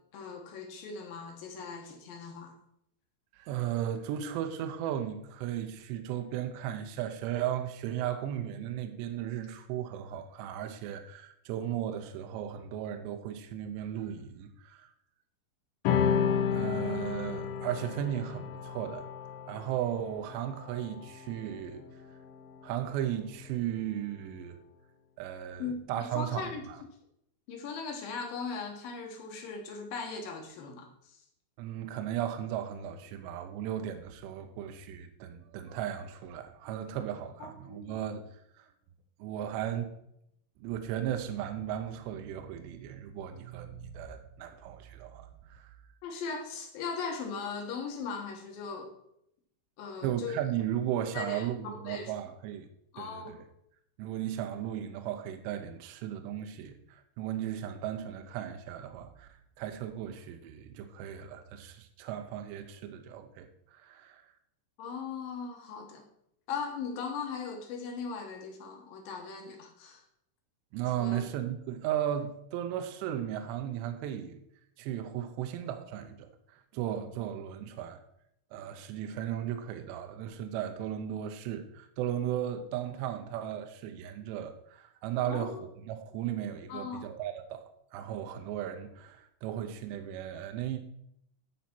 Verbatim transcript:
呃，可以去的吗？接下来几天的话，呃，租车之后，你可以去周边看一下悬崖悬崖公园的那边的日出很好看，而且周末的时候很多人都会去那边露营，呃，而且风景很不错的。然后还可以去，还可以去呃嗯，大你说商场。看日出，你说那个悬崖公园看日出是就是半夜就要去了吗？嗯，可能要很早很早去吧，五六点的时候过去等等太阳出来，还是特别好看的。我我还我觉得那是蛮蛮不错的约会地点，如果你和你的男朋友去的话，但是要带什么东西吗？还是就呃就就看你如果想要露带点装营的话，备什么？可以，对对对，哦，如果你想要露营的话，可以带点吃的东西；如果你只是想单纯的看一下的话，开车过去就可以了，在车车上放些吃的就 OK。哦，好的。啊，你刚刚还有推荐另外一个地方，我打断你了。除啊，没了事，呃，多伦多市里面还你还可以去湖湖心岛转一转，坐坐轮船，呃，十几分钟就可以到了。那是在多伦多市，多伦多 downtown，它是沿着安大略哦，湖，那湖里面有一个比较大哦，的岛，然后很多人都会去那边，呃那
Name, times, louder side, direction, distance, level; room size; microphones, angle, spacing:
voice 1, 0.0-2.5 25.6-26.6 27.5-31.1 37.4-37.9 46.0-48.9 49.8-50.4 51.1-52.1 52.9-53.4 64.8-66.0 66.5-70.0 71.0-71.3 77.0-77.1 85.3-85.6 86.7-87.1, left 5 dB, 70° left, 2.2 m, -39 dB
voice 2, 3.3-14.9 16.5-19.1 19.5-21.8 22.6-24.6 25.2-26.8 31.6-38.2 38.6-38.7 39.2-39.9 40.6-45.8 50.0-52.7 53.0-53.4 54.0-64.2 70.7-74.4 74.8-78.0 78.5-90.8, right 10 dB, 80° right, 2.6 m, -36 dB
sound 1, 15.8-22.6, left 7 dB, 85° left, 2.5 m, -32 dB
12.0 x 4.1 x 6.0 m
omnidirectional pair, 5.7 m